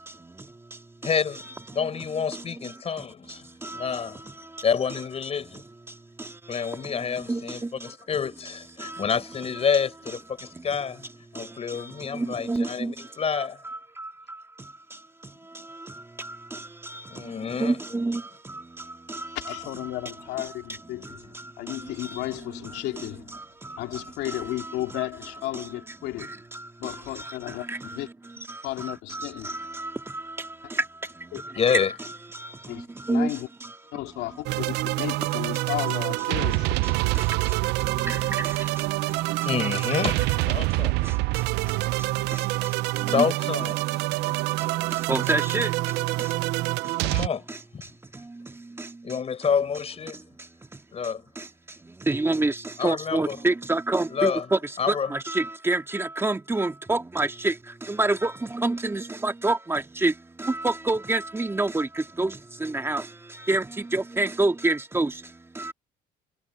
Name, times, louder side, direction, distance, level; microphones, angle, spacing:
voice 1, 0.0-5.0 5.4-8.0 8.4-9.2 10.1-10.8 11.3-34.4 35.2-35.6 36.5-40.1 41.0-43.3 44.3-46.4 46.8-49.2 50.1-65.7, right 2 dB, 15° right, 2.1 m, -31 dB
voice 2, 1.0-1.4 1.7-3.4 3.7-4.2 4.6-5.6 6.5-11.1 11.3-13.6 17.1-17.8 31.5-31.9 38.0-38.1 39.4-41.1 43.1-43.8 47.0-47.4 47.7-47.8 49.0-50.2 50.9-51.2 52.8-53.4 54.1-54.4 54.8-55.1, left 6 dB, 35° left, 4.7 m, -28 dB
voice 3, 19.3-23.4 23.8-26.3 26.8-27.7 28.0-28.1 28.6-29.5 31.3-31.8 32.7-32.8 33.1-33.5 33.9-37.1, left 17 dB, 90° left, 2.4 m, -34 dB
sound 1, 34.5-47.3, right 20 dB, 90° right, 0.6 m, -26 dB
cardioid pair, 110°, 17 cm